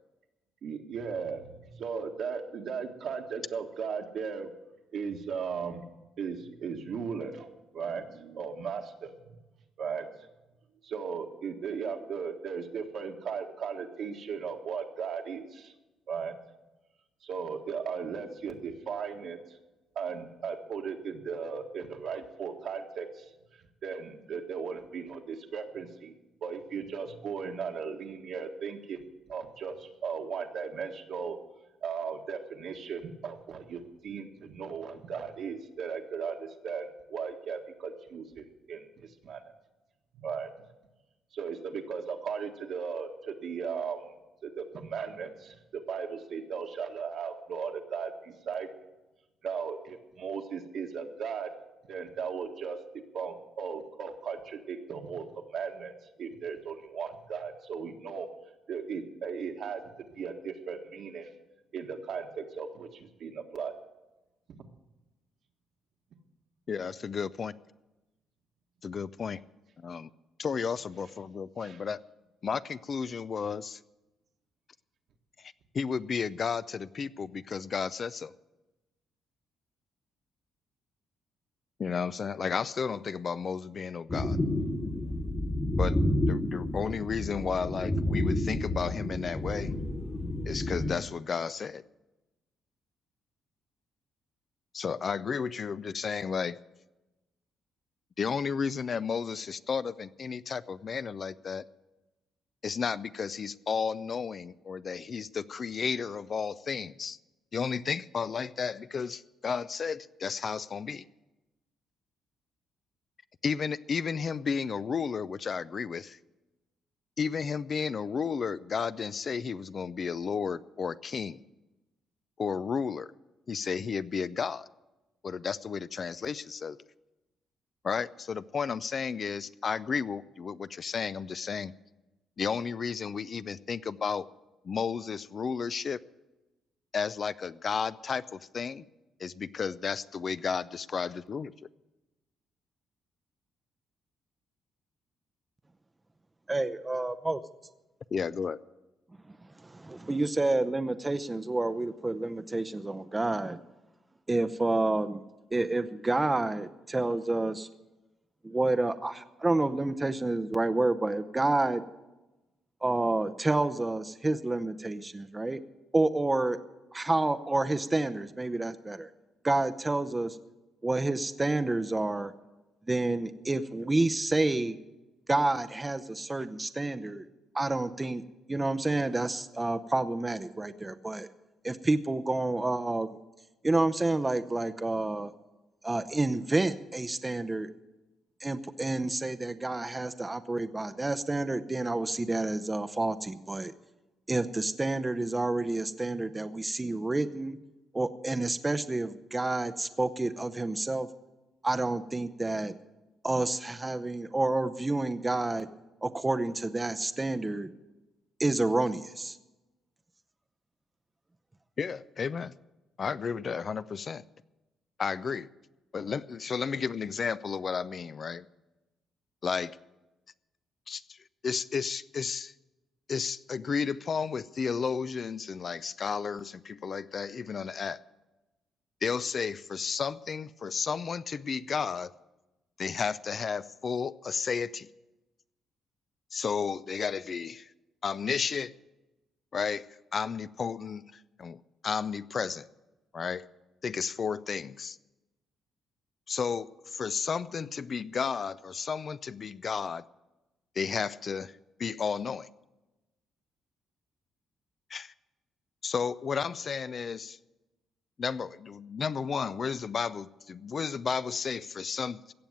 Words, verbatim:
Y- Yeah. So that that context of God there is um is is ruler, right? Or master, right? So it, it- you have to. There's different co- connotation of what God is, right? So yeah, unless you define it and uh, put it in the in the rightful context, then there, there wouldn't be no discrepancy. But if you're just going on a linear thinking of just uh, one-dimensional uh, definition of what you deem to know what God is, then I could understand why it can be confusing in this manner, right? So it's not because according to the to the um to the commandments, the Bible says, "Thou shalt not have no other God beside me." Now, if Moses is a God, then that will just debunk or, or contradict the whole commandments. If there's only one God, so we know that it it has to be a different meaning in the context of which is being applied. Yeah, that's a good point. It's a good point. Um, Tori also brought for a good point, but I, my conclusion was he would be a God to the people because God said so. You know what I'm saying? Like, I still don't think about Moses being no God, but the, the only reason why, like, we would think about him in that way is because that's what God said. So I agree with you. I'm just saying, like, the only reason that Moses is thought of in any type of manner like that is not because he's all knowing or that he's the creator of all things. You only think about it like that because God said that's how it's going to be. Even, even him being a ruler, which I agree with, even him being a ruler, God didn't say he was going to be a lord or a king or a ruler. He said he'd be a God. Well, that's the way the translation says it. Right. So the point I'm saying is I agree with, with what you're saying. I'm just saying the only reason we even think about Moses' rulership as like a God type of thing is because that's the way God described his rulership. Hey, uh, Moses, Yeah, go ahead. when you said limitations, who are we to put limitations on God? If um, if, if God tells us what uh, I don't know if limitation is the right word, but if God uh, tells us His limitations, right, or or how or His standards, maybe that's better. God tells us what His standards are. Then, if we say God has a certain standard, I don't think you know what I'm saying. That's uh, problematic right there. But if people go, uh, you know what I'm saying, like like uh, uh, invent a standard and and say that God has to operate by that standard, then I would see that as uh, faulty. But if the standard is already a standard that we see written, or and especially if God spoke it of Himself, I don't think that us having or, or viewing God according to that standard is erroneous. Yeah, amen. I agree with that one hundred percent. I agree. But let, so let me give an example of what I mean, right? Like it's, it's, it's, it's agreed upon with theologians and like scholars and people like that, even on the app. They'll say for something, for someone to be God, they have to have full aseity. So they got to be omniscient, right? Omnipotent and omnipresent, right? I think it's four things. So for something to be God or someone to be God, they have to be all knowing. So what I'm saying is number, number one, where does the Bible, where does the Bible say for some,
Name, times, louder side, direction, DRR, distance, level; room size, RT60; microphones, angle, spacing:
voice 1, 0.6-4.5 4.9-9.4 9.8-10.1 10.8-15.7 16.1-16.3 17.2-19.4 19.9-23.2 23.8-26.1 26.4-29.0 29.3-31.4 31.8-39.4 40.1-40.5 41.3-44.2 44.4-48.7 49.4-51.5 51.9-55.3 55.5-55.9 56.2-58.3 58.7-59.8 60.2-61.3 61.7-63.7 64.5-64.6 71.6-71.8, right 6 dB, 65° right, 4 dB, 1.7 m, -37 dB
voice 2, 66.7-67.5 68.8-69.4 69.8-70.1 70.4-72.0 72.4-73.8 75.4-78.3 81.8-84.4 85.8-86.0 86.3-89.7 90.4-91.8 94.7-96.6 98.2-101.6 102.6-107.2 107.5-111.0 113.4-116.2 117.2-121.4 122.4-123.1 123.5-124.7 125.2-126.8 127.8-131.7 132.4-134.3 134.6-136.0 136.9-138.8 139.2-141.5 148.1-148.6 211.8-212.5 213.0-214.2 215.0-215.5 215.9-218.5 219.4-219.8 220.9-221.2 221.4-222.5 223.1-228.0 229.0-232.1 232.8-234.9 236.3-237.7 238.0-238.7 239.5-239.9 240.1-242.7 243.1-243.5 243.8-245.0 246.3-250.0 250.8-251.5 251.8-252.5 254.9-255.1 255.8-257.4 258.2-262.3, left 6 dB, 45° left, 15 dB, 0.4 m, -33 dB
sound 1, 84.1-90.9, left 1 dB, 20° left, 1.4 m, -30 dB
voice 3, 146.5-147.4 149.6-153.6 154.3-155.2 155.5-157.7 158.4-161.8 162.8-165.6 165.9-166.6 166.9-169.1 169.4-170.4 170.8-172.3 172.9-174.7 175.3-177.2 177.5-178.2 178.5-181.3 181.6-183.1 183.6-185.3 185.8-187.7 188.4-193.7 194.3-197.6 197.9-201.1 201.6-202.7 203.2-205.7 206.0-207.7 208.4-209.4, right 2 dB, 20° right, 11 dB, 0.7 m, -29 dB
16.5 x 7.1 x 9.3 m, 1.1 s
cardioid pair, 90°, 0 cm